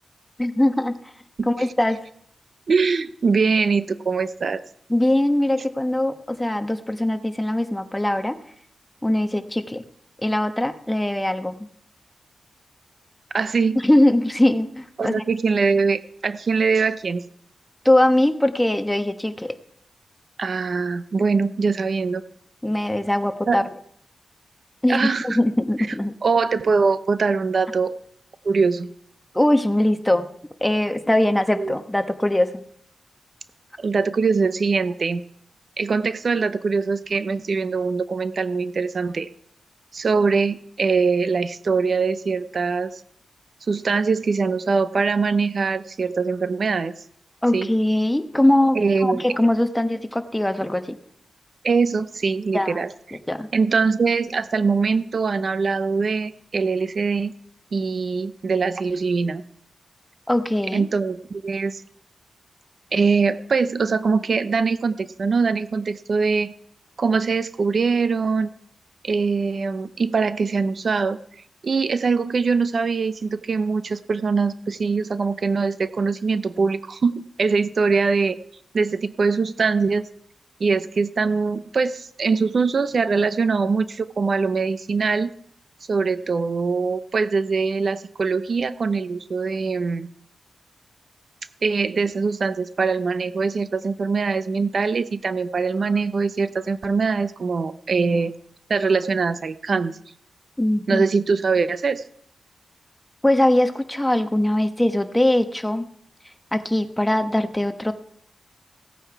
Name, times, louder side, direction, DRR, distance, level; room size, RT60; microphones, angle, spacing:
voice 1, 0.4-1.0 1.4-2.0 4.9-8.4 9.0-9.8 10.2-11.6 13.8-15.2 17.8-19.5 22.6-23.6 24.8-26.2 29.3-30.3 30.6-32.6 47.4-51.0 52.5-52.8 53.3-53.5 60.3-60.9 100.6-101.0 103.2-105.9 106.5-107.9, left 1 dB, 10° left, 8 dB, 1.1 m, -21 dB
voice 2, 2.7-4.6 13.3-13.8 15.0-17.3 20.4-22.2 23.5-23.7 24.9-25.4 26.2-27.9 28.4-28.9 31.6-31.7 33.8-35.2 35.8-39.3 39.9-43.0 43.7-46.9 47.5-47.7 48.7-49.4 51.6-52.9 53.5-57.3 57.7-59.4 60.7-61.8 62.9-66.5 67.0-68.5 69.0-78.4 78.7-80.1 80.6-85.3 85.9-90.1 91.6-98.3 98.7-100.0 100.9-102.0, right 4 dB, 60° right, 13 dB, 0.6 m, -22 dB
16.5 x 9.0 x 4.7 m, 0.68 s
cardioid pair, 65°, 0 cm